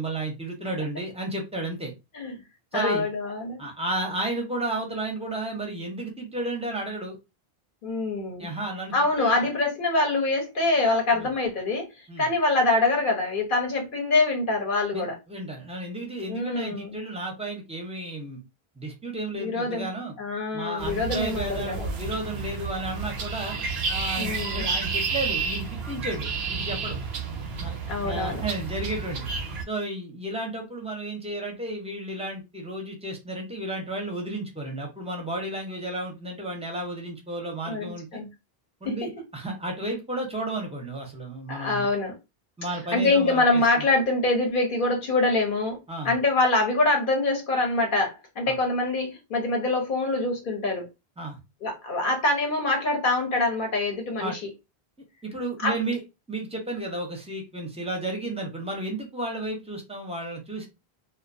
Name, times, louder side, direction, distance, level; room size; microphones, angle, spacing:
voice 1, 0.0-1.9 2.7-3.1 3.6-7.2 8.4-9.5 11.1-11.3 12.1-12.3 14.9-18.4 18.8-20.1 20.5-23.6 23.9-27.0 27.6-27.8 28.0-29.3 29.7-38.2 38.8-41.9 42.6-43.9 45.9-46.1 51.2-51.4 54.2-54.4 55.2-56.0 56.3-60.7, right 2 dB, 10° right, 0.4 m, -33 dB
voice 2, 2.7-3.6 7.8-8.5 8.9-15.2 16.3-17.0 19.3-19.9 20.2-21.9 24.2-24.7 27.9-28.4 37.7-38.3 38.9-39.0 41.5-42.1 42.9-50.9 51.6-54.5 55.6-55.7, left 2 dB, 60° left, 0.8 m, -25 dB
sound 1, 20.8-29.6, right 4 dB, 85° right, 0.8 m, -31 dB
2.3 x 2.1 x 2.5 m
omnidirectional pair, 1.0 m